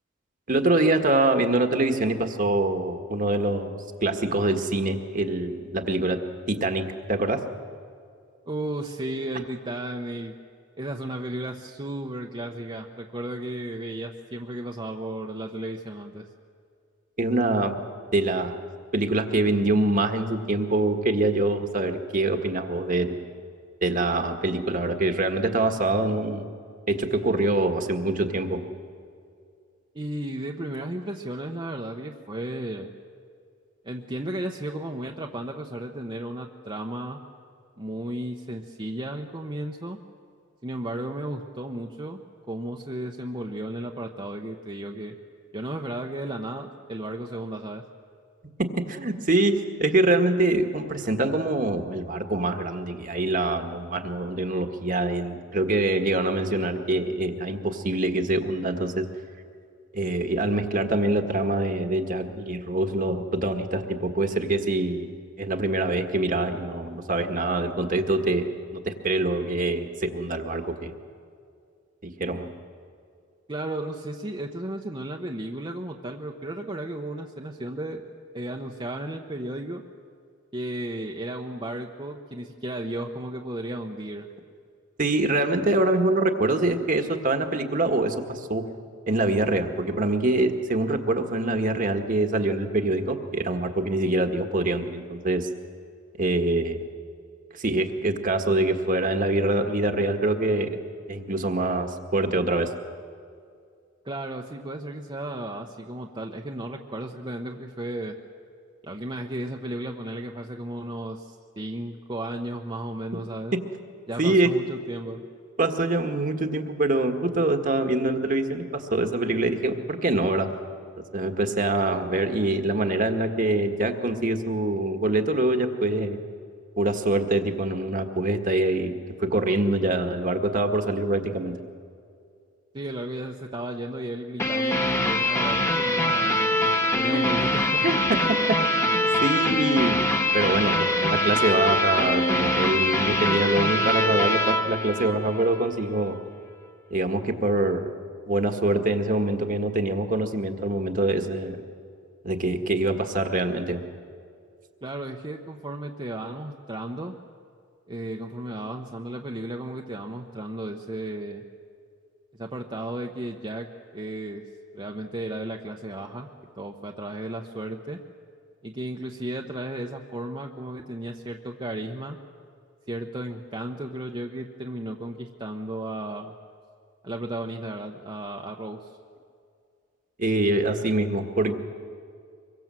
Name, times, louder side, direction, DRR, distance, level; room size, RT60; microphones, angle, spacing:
voice 1, 0.5-6.2 6.5-7.4 17.2-17.8 18.1-18.6 18.9-23.2 23.8-26.5 26.9-28.7 48.6-59.1 59.9-65.1 65.4-70.9 72.0-72.5 85.0-88.6 89.1-95.5 96.2-96.8 97.5-100.8 101.1-102.7 113.5-113.6 114.2-114.5 115.6-120.5 121.1-126.2 126.8-128.9 129.2-131.6 137.1-137.4 137.8-140.0 140.3-146.2 146.9-147.9 148.3-151.6 152.2-153.8 180.2-181.5, right 2 dB, 45° right, 6 dB, 1.6 m, -24 dB
voice 2, 8.4-10.3 10.8-16.3 29.9-32.9 33.8-37.2 37.8-40.0 40.6-45.1 45.5-47.8 73.5-78.0 78.3-79.8 80.5-84.3 104.0-108.2 108.8-113.5 114.1-115.2 132.7-136.5 136.9-137.9 138.9-139.0 154.8-157.1 157.9-161.4 162.4-163.7 163.9-164.5 164.7-166.3 166.5-168.0 168.6-172.2 172.9-176.3 177.0-178.9, right 1 dB, 25° right, 1 dB, 1.0 m, -34 dB
sound 1, 134.4-145.7, left 1 dB, 15° left, 1.3 m, -23 dB
25.0 x 22.5 x 7.6 m, 2.3 s
head